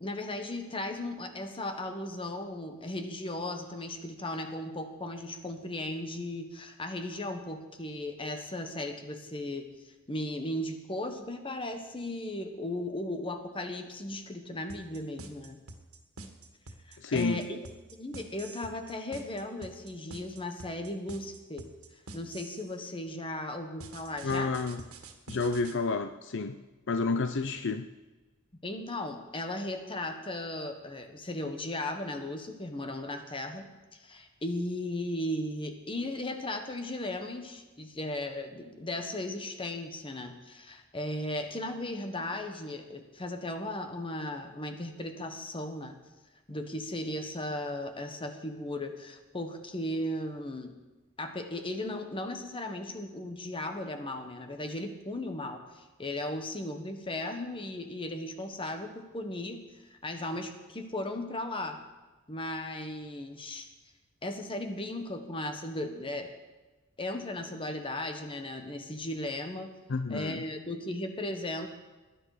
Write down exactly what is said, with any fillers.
na verdade, traz um, essa alusão religiosa, também espiritual, né? Um pouco como a gente compreende a religião, porque essa série que você me, me indicou super parece o, o, o Apocalipse descrito na Bíblia mesmo, né? Sim. É, eu tava até revendo esses dias uma série Lúcifer. Não sei se você já ouviu falar, já? Ah, já ouvi falar, sim. Mas eu nunca assisti. Então, ela retrata, seria o diabo, né, Lúcifer, morando na Terra, e, e retrata os dilemas é, dessa existência, né, é, que na verdade faz até uma, uma, uma interpretação, né, do que seria essa, essa figura, porque a, ele não, não necessariamente o, o diabo ele é mau, né, na verdade ele pune o mal. Ele é o senhor do inferno e, e ele é responsável por punir as almas que foram para lá. Mas essa série brinca com essa... É, entra nessa dualidade, né, nesse dilema uhum. é, do que representa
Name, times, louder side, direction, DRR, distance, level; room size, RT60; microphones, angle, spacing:
voice 1, 0.0-9.7 10.1-15.6 16.8-17.6 17.9-21.7 22.1-24.5 28.6-46.0 46.5-50.7 51.2-61.8 62.3-63.7 64.2-66.3 67.0-69.7 70.1-71.7, left 1 dB, 25° left, 6 dB, 1.3 m, -36 dB
sound 1, 14.7-22.7 23.8-25.7, right 2 dB, 85° right, 1.8 m, -46 dB
voice 2, 17.0-17.5 24.2-24.8 25.3-26.6 26.9-27.9 69.9-70.4, left 4 dB, 60° left, 10 dB, 0.6 m, -30 dB
19.0 x 11.0 x 5.0 m, 1.2 s
head